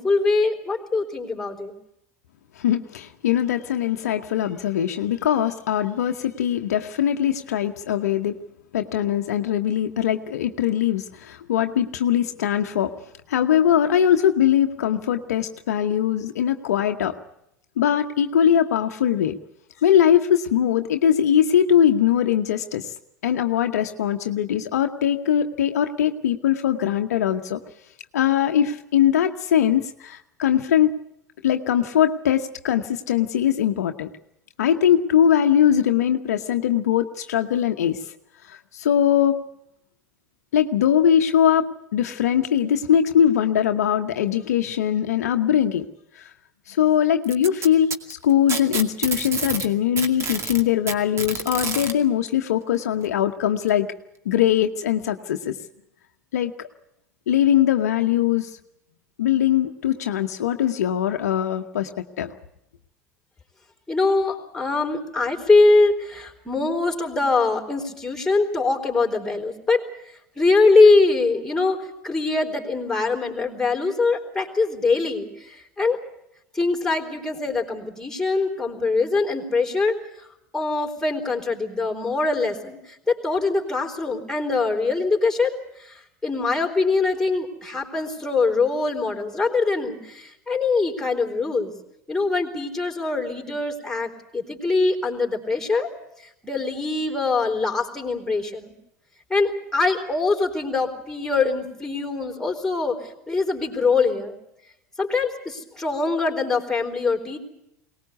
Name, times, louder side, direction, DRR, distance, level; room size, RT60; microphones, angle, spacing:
voice 1, 0.0-1.7 63.9-69.8 70.4-76.0 76.5-80.3 80.5-91.7 92.1-95.9 96.2-98.8 99.3-104.3 105.0-107.4, left 3 dB, 5° left, 2 dB, 4.2 m, -23 dB
voice 2, 2.6-8.3 8.7-12.9 13.3-17.2 17.8-19.4 19.8-22.9 23.2-27.6 28.1-31.0 31.4-34.1 34.6-38.1 38.5-39.4 40.5-45.9 46.2-46.3 46.7-53.9 54.2-55.5 56.3-56.7 57.3-58.6 59.2-61.9 62.2-62.3, left 10 dB, 70° left, 7 dB, 1.0 m, -21 dB
Packing tape duct tape, 47.2-49.7 50.0-51.9 53.0-53.1 53.7-53.8 54.6-54.7, right 4 dB, 30° right, 2.3 m, -28 dB
22.5 x 19.0 x 8.3 m, 0.79 s
figure-of-eight pair, 80°, 9 cm